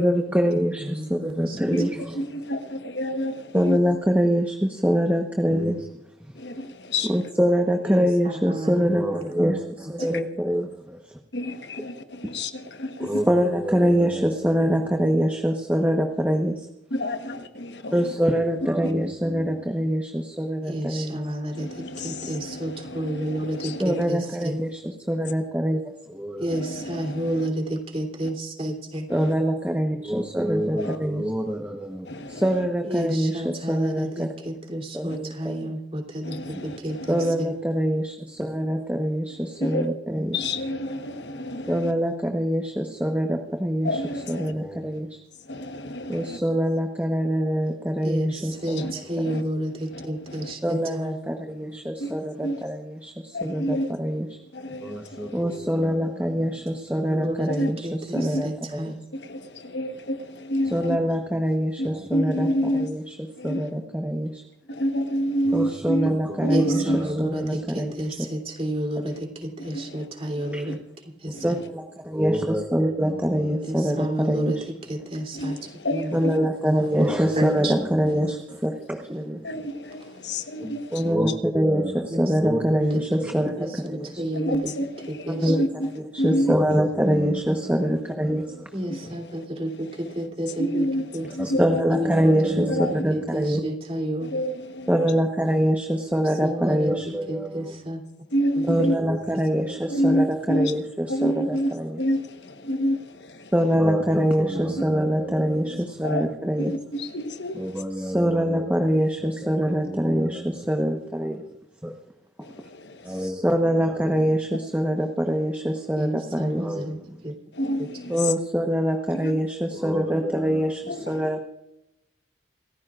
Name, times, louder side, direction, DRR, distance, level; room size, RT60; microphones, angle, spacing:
voice 1, 0.0-2.2 3.5-5.9 7.0-11.0 13.0-16.7 17.9-21.2 23.8-26.6 29.1-34.3 34.9-35.7 36.5-36.6 37.1-40.4 41.7-45.2 46.1-49.4 50.6-54.4 54.8-59.0 60.6-64.4 65.4-68.1 69.0-69.1 70.5-70.6 71.4-74.6 76.1-79.7 80.9-84.3 85.3-88.7 89.0-89.1 91.4-93.6 94.9-97.7 98.6-102.0 103.5-106.7 107.5-111.4 111.8-111.9 113.0-117.0 118.1-121.4, equal, 10° right, 3 dB, 1.1 m, -24 dB
voice 2, 0.8-1.6 7.8-8.8 9.2-9.5 20.7-24.6 26.4-29.1 32.8-37.5 48.0-51.2 56.9-58.9 66.5-71.6 73.6-76.2 77.0-77.7 80.0-80.1 80.6-80.7 82.1-84.7 85.1-85.5 86.7-87.1 88.7-94.3 96.1-98.0 98.5-98.6 99.3-99.4 104.2-104.7 116.0-117.3 117.8-117.9, right 1 dB, 30° right, 3 dB, 3.2 m, -31 dB
voice 3, 2.1-3.3 3.6-3.8 6.4-7.1 11.3-13.2 16.9-17.7 21.6-24.0 26.5-27.1 30.8-31.0 32.0-32.4 36.2-37.3 39.6-39.9 40.3-41.9 43.8-44.5 45.5-46.4 48.8-48.9 49.3-49.4 49.9-50.0 50.4-50.5 52.0-52.1 52.4-52.6 53.3-53.9 54.5-55.3 57.5-57.7 58.2-58.4 59.3-61.0 61.8-62.9 63.4-63.6 64.7-66.1 66.4-67.0 69.7-69.9 70.4-70.5 71.3-71.4 75.3-75.6 75.8-76.3 79.4-80.8 84.3-85.7 86.2-86.5 90.6-91.0 91.3-91.8 92.7-92.9 94.3-94.9 98.3-98.9 99.9-100.7 101.1-101.7 102.0-103.0 103.3-103.4 106.0-106.2 106.6-107.6 112.8-113.2 117.6-118.1 119.2-119.3 120.9-121.3, equal, 60° left, 7 dB, 1.3 m, -28 dB
28.0 x 15.0 x 2.5 m, 0.85 s
head